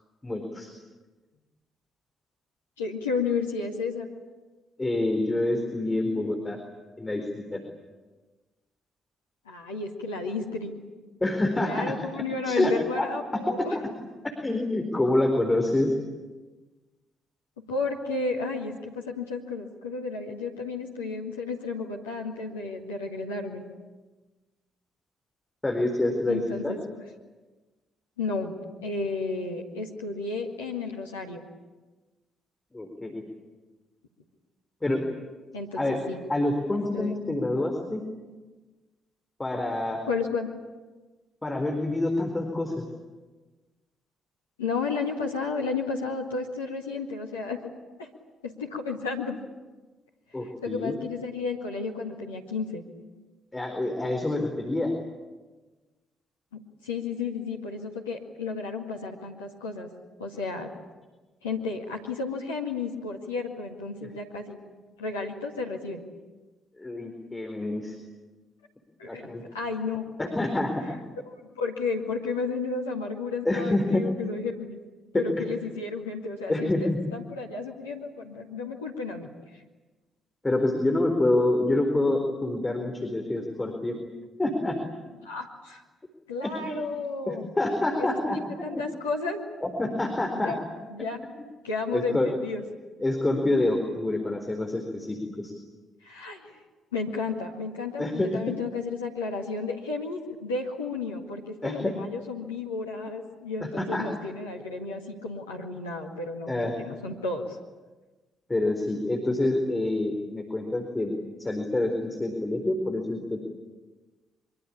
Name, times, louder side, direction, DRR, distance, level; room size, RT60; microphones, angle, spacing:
voice 1, 0.2-0.7 4.8-6.6 7.0-7.6 11.2-11.9 12.4-13.1 13.3-13.7 14.4-15.9 25.6-26.8 32.7-33.2 34.8-35.0 35.8-36.0 36.3-38.0 39.4-40.0 41.4-42.8 50.3-50.9 53.5-54.9 66.8-67.9 69.1-69.4 70.2-70.7 73.4-74.0 75.1-75.5 76.5-76.8 80.4-84.0 84.4-84.8 86.6-86.8 87.3-88.4 89.6-90.5 91.9-92.3 93.0-95.5 98.0-98.5 101.6-101.9 103.6-104.1 106.5-106.7 108.5-113.4, left 2 dB, 20° left, 3 dB, 4.3 m, -27 dB
voice 2, 2.8-4.1 9.5-10.7 11.6-13.8 17.7-23.6 26.3-26.8 28.2-28.5 28.8-31.4 35.5-36.2 36.9-37.2 40.1-40.5 44.6-47.7 48.0-48.1 48.4-49.4 50.4-52.8 56.5-59.9 60.2-60.7 61.4-64.6 65.0-66.0 69.0-70.1 71.2-74.8 75.2-79.6 85.2-85.8 86.3-87.5 88.0-89.4 90.3-90.6 90.9-91.2 91.6-92.6 96.0-96.6 96.9-107.6, left 4 dB, 80° left, 0 dB, 2.0 m, -32 dB
24.5 x 24.0 x 8.7 m, 1.2 s
figure-of-eight pair, 40°, 0 cm